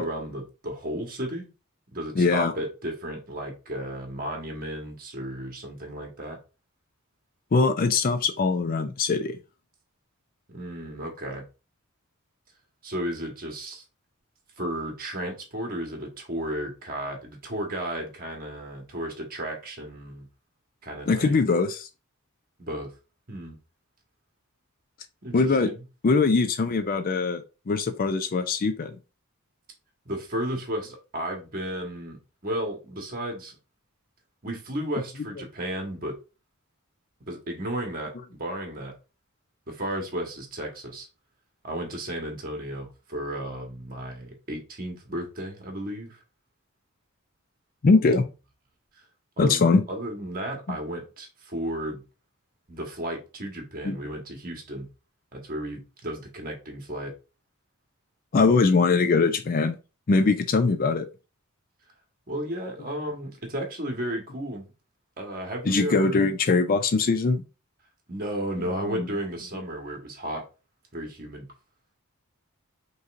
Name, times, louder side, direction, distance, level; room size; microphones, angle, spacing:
voice 1, 0.0-1.5 1.9-6.4 10.5-11.4 12.8-13.8 14.6-20.3 20.8-21.4 22.6-22.9 23.3-23.6 25.2-25.8 30.0-33.6 34.4-36.1 37.2-38.9 39.7-41.1 41.6-46.2 49.4-52.0 52.7-54.9 55.3-57.1 62.3-64.7 65.2-66.3 68.1-70.4 70.9-71.5, right 1 dB, 40° right, 1.4 m, -33 dB
voice 2, 2.2-2.5 7.5-9.4 21.1-21.9 25.3-25.7 26.0-29.0 47.8-48.3 49.4-49.8 50.7-50.8 53.8-54.0 58.3-59.8 60.1-61.1 65.7-67.4 68.7-69.0, left 4 dB, 40° left, 0.4 m, -22 dB
5.4 x 3.1 x 2.5 m
head